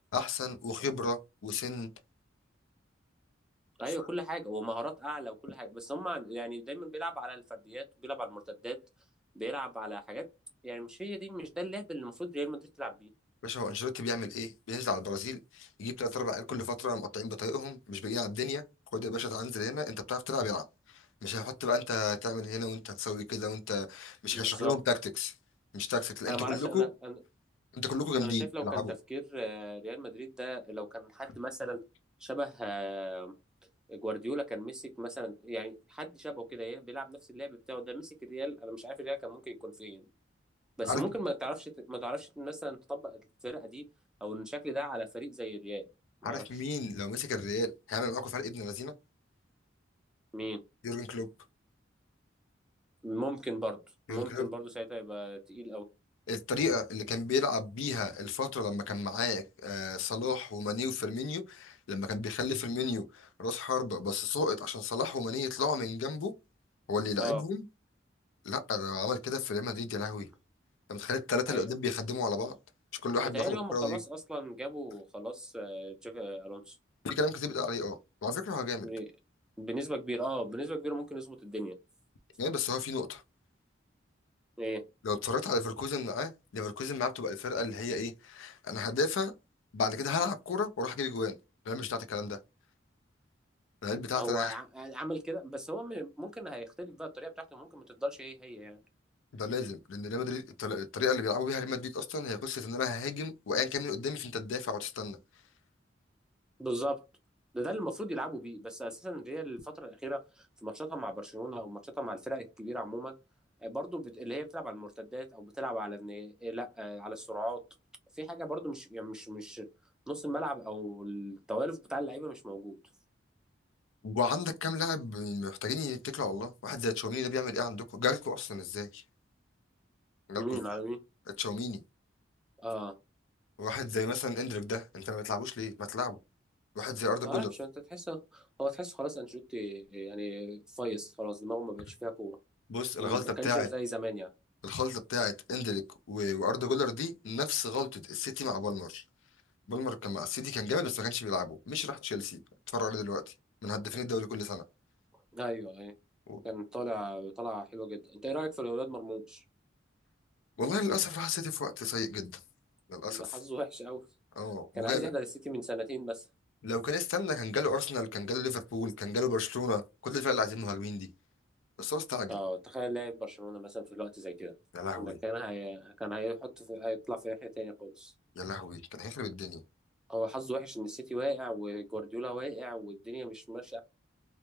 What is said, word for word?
احسن وخبره وسن. ايوه كل حاجه ومهارات اعلى وكل حاجه، بس هم يعني دايما بيلعب على الفرديات، بيلعب على المرتدات، بيلعب على حاجات. يعني مش هي دي، مش ده اللعب اللي المفروض ريال مدريد تلعب بيه. باشا هو انشيلوتي بيعمل ايه؟ بينزل على البرازيل يجيب تلات اربع عيال كل فتره مقطعين بطريقهم، مش بيجي على الدنيا. خد يا باشا تعال انزل هنا، انت بتعرف تلعب يلعب. مش هيحط بقى انت تعمل هنا وانت تسوي كده وانت، مش هيشرح لهم بالظبط. تاكتكس. مش تاكتكس، لا انا ما انتوا اعرفش، كلكم، انا انا انتوا كلكم انا شايف جامدين لو كان العبوا. تفكير آه، ريال مدريد ده، لو كان حد مثلا شبه آه، جوارديولا كان مسك مثلا، يعني حد شبهه كده ايه بيلعب نفس اللعب بتاعه ده، مسك الريال. انا مش عارف الريال كان ممكن يكون فين. بس عارف. ممكن ما تعرفش ما تعرفش مثلا تطبق الفرقه دي او الشكل ده على فريق زي الريال. ما عارف اعرفش. مين لو مسك الريال هيعمل معاكم فرق ابن لذينه؟ مين؟ يورجن كلوب. ممكن برضه يورجن ممكن كلوب، برضه ساعتها يبقى تقيل قوي. الطريقه اللي كان بيلعب بيها الفتره لما كان معاه آه، صلاح وماني وفيرمينيو، لما كان بيخلي فيرمينيو راس حربة بس ساقط عشان صلاح وماني يطلعوا من جنبه هو اللي اه. يلعبهم. لا لو عمل كده في ريال مدريد يا لهوي، انت متخيل الثلاثه اللي قدام بيخدموا على بعض، مش كل واحد بياخد متهيألي هم الكوره خلاص ويجري. اصلا جابوا خلاص آه، جاكا الونسو. في كلام كتير بيتقال عليه، اه وعلى فكره هو جامد. بنسبه كبيره، اه بنسبه كبيره ممكن يظبط الدنيا. يعني بس هو في نقطه، ايه؟ لو اتفرجت على ليفركوزن معاه، ليفركوزن معاه بتبقى الفرقه اللي هي ايه، انا هدافع بعد كده هلعب كوره واروح اجيب جوان. الريال مش بتاعت الكلام ده. الريال بتاعت هو انا، ع- عمل كده، بس هو م- ممكن هيختلف بقى الطريقه بتاعته، ممكن ما تفضلش هي هي يعني. ده لازم، لان ريال مدريد الطر- الطريقه اللي بيلعبوا بيها ريال مدريد اصلا هي قصه ان انا ههاجم وايا كان من قدامي فانت تدافع وتستنى. بالظبط. ده ده اللي المفروض يلعبوا بيه، بس اساسا الريال الفتره الاخيره في ماتشاتها مع برشلونه او ماتشاتها مع الفرق الكبيره عموما، آه، برضو بت... اللي هي بتلعب على المرتدات او بتلعب على ان إيه، لا آه، على السرعات. في حاجه برضو مش يعني مش مش نص الملعب او التوالف بتاع اللعيبه مش موجود. وعندك كام لاعب محتاجين يتكلوا على الله؟ واحد زي تشاوميني ده بيعمل ايه عندكم؟ جالكوا اصلا ازاي؟ جالكوا مين على ازاي؟ مين؟ تشاوميني. اه. واحد زي مثلا اندريك ده انت ما بتلعبوش ليه؟ ما تلعبه. واحد زي اردا اه جولر. مش انت تحس، هو تحس خلاص انشيلوتي يعني فايص خلاص، دماغه ما بقتش فيها كوره. بص الغلطه ما كانش بتاعت، زي زمان يعني. الغلطه بتاعت اندريك و- واردا جولر دي نفس غلطه السيتي مع بالمر. بالمر كان مع السيتي كان جامد بس ما كانش بيلعبه، مش راح تشيلسي اتفرج عليه دلوقتي من هدافين الدوري كل سنه. ايوه ايوه. كان طالع طالع حلو جدا. انت ايه رايك في الولاد مرموش؟ والله للاسف راح السيتي في وقت سيء جدا، ده للاسف. حظه وحش قوي. اه كان عايز وجاي، يهدى السيتي من سنتين بس. لو كان استنى كان جاله ارسنال، كان جاله ليفربول، كان جاله برشلونه، كل الفرق اللي عايزين مهاجمين دي، بس هو استعجل. اه تخيل لاعب برشلونه مثلا في الوقت زي كده، يا ده لهوي. كان هي... كان هيحط في... هيطلع في ناحيه تانيه خالص. يا لهوي كان هيخرب الدنيا. هو حظه وحش ان السيتي واقع وجوارديولا واقع والدنيا مش ماشيه.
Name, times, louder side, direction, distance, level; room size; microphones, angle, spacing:
voice 1, 0.1-1.9 13.4-18.6 18.9-20.7 20.9-25.3 25.7-26.9 27.7-28.9 40.9-41.0 46.2-48.9 50.8-51.3 54.1-54.5 56.3-66.3 66.9-67.6 68.4-70.3 70.9-72.5 72.9-74.0 77.0-78.9 82.4-83.2 85.0-89.3 89.7-91.4 91.7-92.4 93.8-94.6 99.3-105.2 124.0-129.0 130.3-130.6 131.4-131.8 133.6-136.2 136.8-137.5 142.7-143.7 144.6-145.8 146.1-149.0 149.7-152.4 152.7-153.3 153.6-154.6 156.3-156.4 160.6-162.4 162.9-163.4 164.4-165.1 166.6-171.1 171.8-172.4 174.7-175.2 178.4-179.6, left 4 dB, 90° left, 0.4 m, -33 dB
voice 2, 3.8-8.8 9.4-10.3 10.6-13.1 24.3-24.7 26.3-27.2 28.2-28.8 29.1-31.8 32.2-33.3 33.9-40.0 40.8-43.8 44.2-45.9 46.2-46.4 50.3-50.6 53.0-53.8 54.1-55.9 67.2-67.4 71.5-71.7 73.3-76.8 78.8-79.1 79.6-81.7 84.6-84.8 94.2-98.8 106.6-107.0 107.5-110.2 110.6-113.1 113.6-117.6 118.2-119.7 120.1-122.8 130.4-131.0 132.6-132.9 137.2-142.4 143.0-144.3 155.3-155.9 156.4-159.4 163.1-164.0 164.7-166.3 172.3-174.5 175.0-178.1 180.1-183.8, equal, 5° right, 0.4 m, -38 dB
2.2 x 2.1 x 2.9 m
head